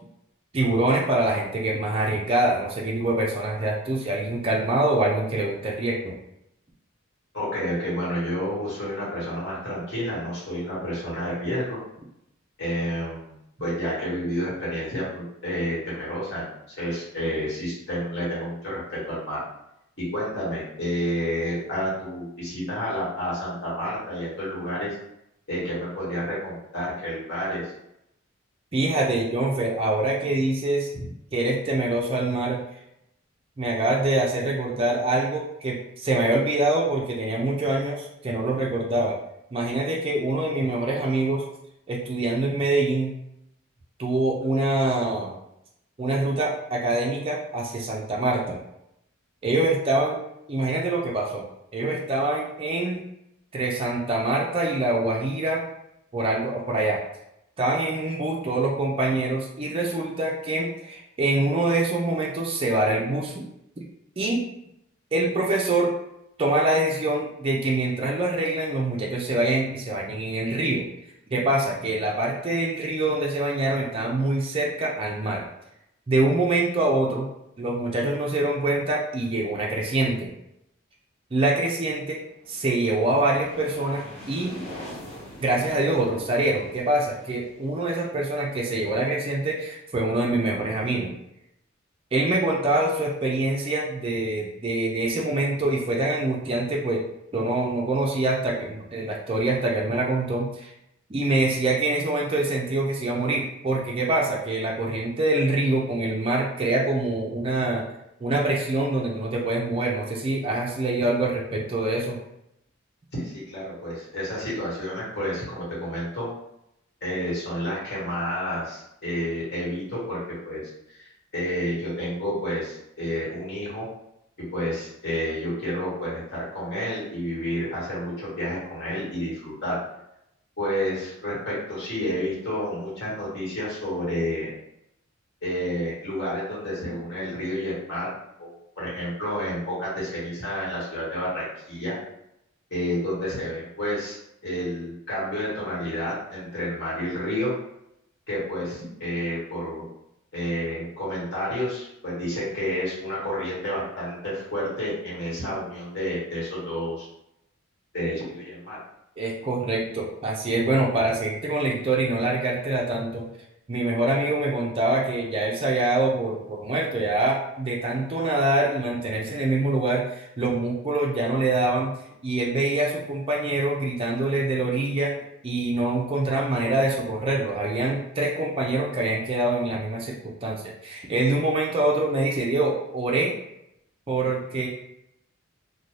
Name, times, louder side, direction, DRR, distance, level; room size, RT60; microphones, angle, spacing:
voice 1, 0.5-6.2 28.7-30.9 31.3-32.6 33.6-39.2 39.5-41.4 41.9-43.2 44.0-45.4 46.0-48.6 49.4-50.2 50.5-51.5 51.7-53.0 53.5-55.6 56.1-57.0 57.6-63.4 64.2-64.4 65.1-65.9 66.4-70.9 71.3-75.5 76.1-77.3 77.6-80.3 81.3-82.2 82.5-84.6 85.4-91.1 92.1-97.0 97.3-100.7 101.1-107.8 108.2-112.2 159.2-163.3 163.7-171.9 172.2-175.1 175.4-180.2 180.4-183.3 184.1-184.7, right 2 dB, 25° right, -2 dB, 0.4 m, -25 dB
voice 2, 7.3-11.8 12.6-19.4 20.0-24.9 25.5-27.6 31.0-31.1 113.1-116.3 117.0-120.6 120.9-121.1 121.3-123.9 124.5-129.8 130.6-134.5 135.4-138.1 138.4-138.5 138.8-142.0 142.7-144.2 144.4-147.5 148.3-149.8 150.3-157.1 157.9-158.8, equal, 55° left, -7 dB, 1.3 m, -30 dB
sound 1, 82.2-89.0, equal, 30° left, 0.7 m, -43 dB
2.6 x 2.2 x 3.2 m, 0.80 s
head